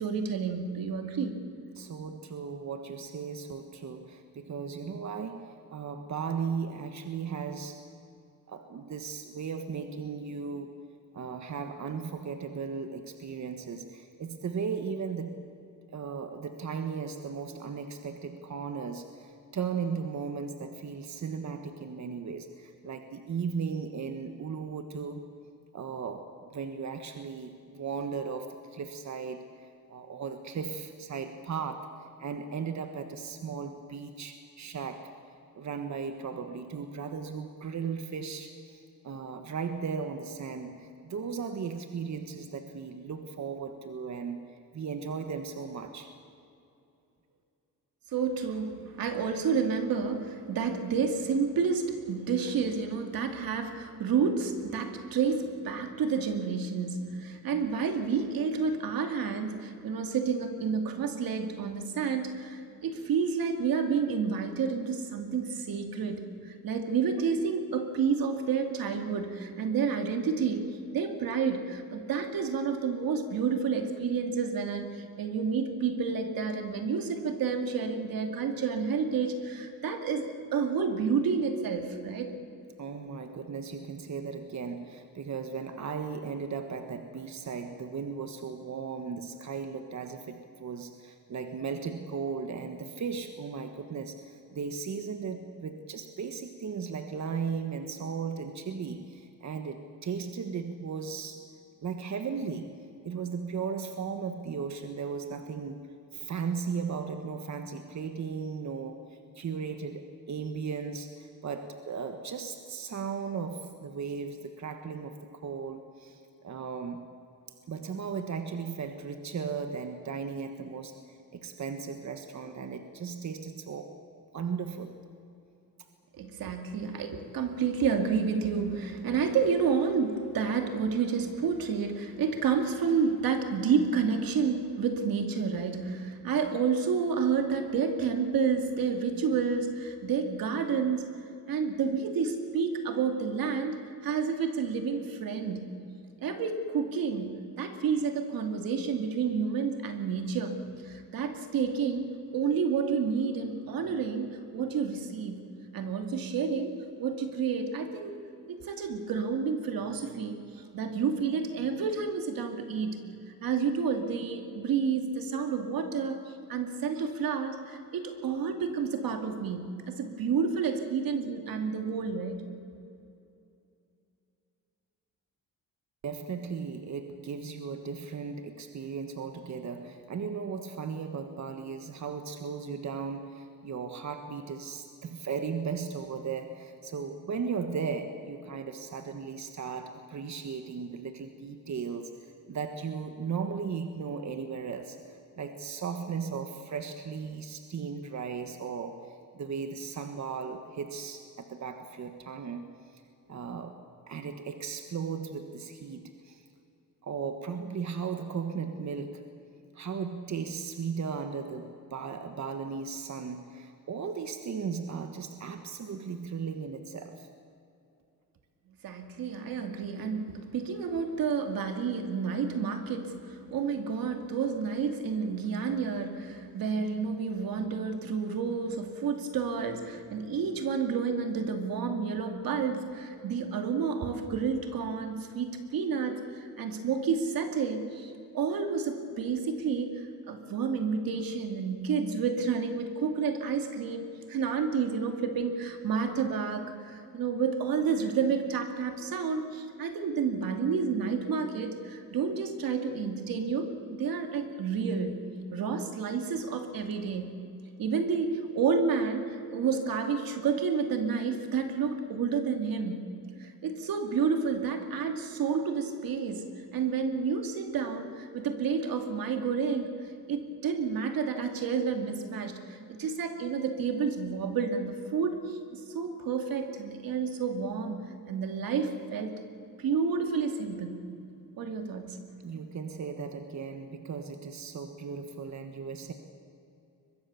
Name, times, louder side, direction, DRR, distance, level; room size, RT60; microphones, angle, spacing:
voice 1, 0.0-1.4 48.1-82.3 126.2-141.1 141.5-143.8 144.0-145.7 146.2-152.1 152.3-155.4 155.7-156.7 157.0-158.2 158.5-163.0 163.4-166.2 166.5-172.4 218.7-255.2 255.5-257.3 257.8-263.1 263.4-269.9 270.3-279.3 279.8-281.0 281.6-282.2, right 6 dB, 80° right, 6 dB, 2.5 m, -30 dB
voice 2, 1.7-7.8 8.5-10.7 11.1-15.4 15.9-25.2 25.7-35.1 35.5-46.2 82.8-101.5 101.8-102.7 103.0-117.1 117.7-124.0 124.3-124.9 176.0-203.0 203.3-206.4 207.0-209.2 209.7-217.3 282.4-286.1, right 6 dB, 55° right, 7 dB, 1.5 m, -36 dB
23.0 x 21.5 x 7.1 m, 2.6 s
cardioid pair, 105°, 35 cm